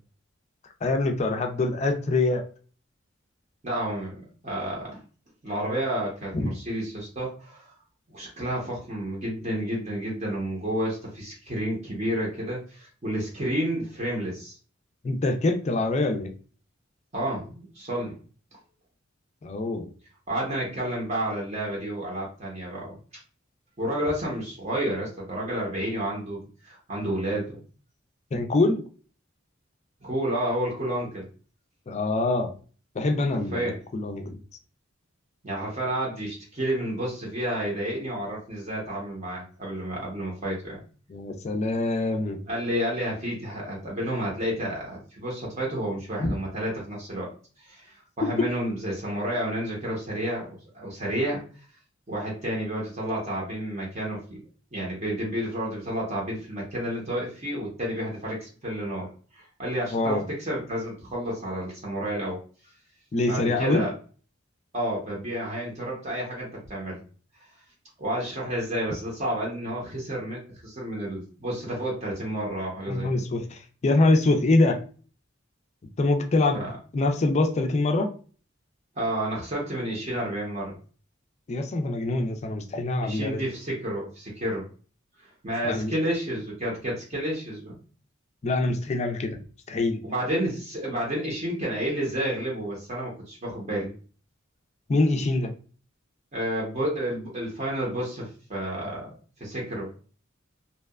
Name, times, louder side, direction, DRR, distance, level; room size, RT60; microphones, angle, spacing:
voice 1, 0.8-2.4 6.3-6.5 15.0-16.3 19.4-19.9 28.3-28.8 31.9-32.5 32.9-34.4 41.1-42.4 46.2-46.3 48.4-48.5 59.9-60.2 63.1-63.8 72.9-74.8 76.0-76.7 76.9-78.1 81.5-83.4 85.6-85.9 88.4-89.4 89.7-90.0 94.9-95.5, left 2 dB, 35° left, 5 dB, 0.4 m, -24 dB
voice 2, 3.6-4.2 4.4-5.0 5.4-7.7 8.1-14.6 17.1-18.1 20.3-23.0 23.8-26.4 26.6-27.6 30.0-31.3 33.5-33.8 35.4-40.8 42.5-47.3 47.6-51.4 52.1-54.4 54.7-62.4 63.3-63.9 64.7-67.0 67.4-67.5 68.0-73.2 76.5-76.7 79.0-80.8 83.0-84.6 85.4-87.8 90.0-93.9 96.3-99.9, right 1 dB, 35° right, -3 dB, 0.7 m, -30 dB
2.7 x 2.2 x 2.3 m, 0.39 s
head